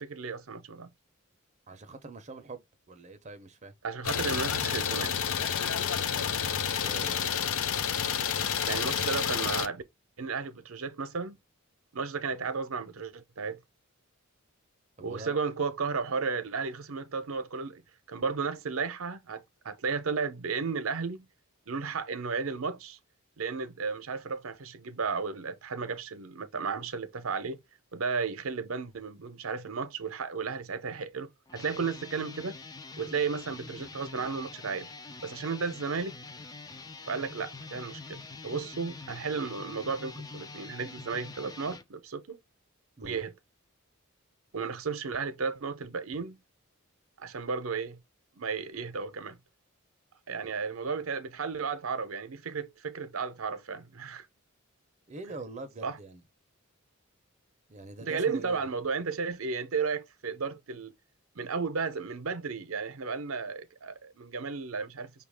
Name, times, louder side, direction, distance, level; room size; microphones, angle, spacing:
voice 1, 0.0-0.9 3.8-5.2 8.6-9.8 10.2-11.4 11.9-13.6 15.0-17.8 18.1-21.3 21.7-23.0 23.4-27.6 27.9-32.6 33.0-34.9 35.2-36.2 37.1-42.4 43.0-43.3 44.5-46.4 47.2-48.0 48.4-49.4 50.3-54.3 55.8-56.0 58.0-60.9 61.4-65.3, right 5 dB, 70° right, 0.7 m, -34 dB
voice 2, 1.7-3.7 6.6-7.4 15.0-15.4 43.0-43.2 55.1-56.2 57.7-58.7, right 3 dB, 35° right, 0.6 m, -44 dB
Idling, 4.0-9.7, left 8 dB, 70° left, 0.5 m, -29 dB
sound 1, 31.5-41.8, left 3 dB, 15° left, 0.4 m, -45 dB
5.5 x 2.3 x 3.4 m
head